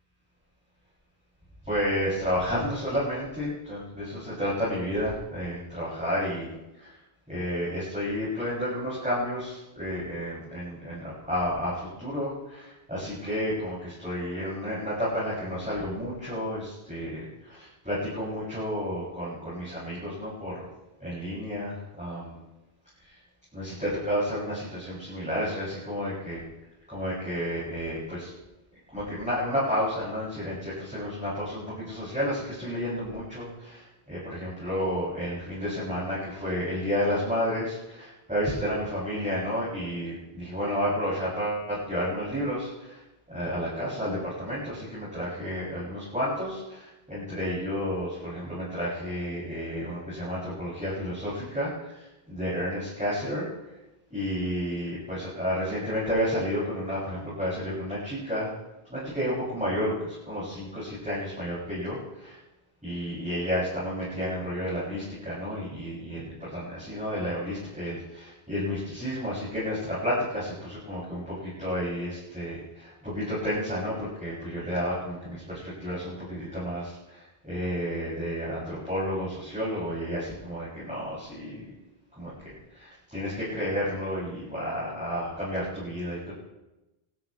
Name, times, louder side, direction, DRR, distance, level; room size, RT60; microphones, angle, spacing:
voice 1, 1.7-6.9 7.3-20.7 21.0-22.4 23.5-26.4 26.9-28.3 28.9-43.0 43.3-52.0 52.3-53.5 54.1-58.5 58.9-62.4 62.8-81.7 82.2-82.3 82.7-86.3, equal, 5° right, -9 dB, 7.1 m, -31 dB
30.0 x 13.0 x 3.4 m, 1.0 s
omnidirectional pair, 1.1 m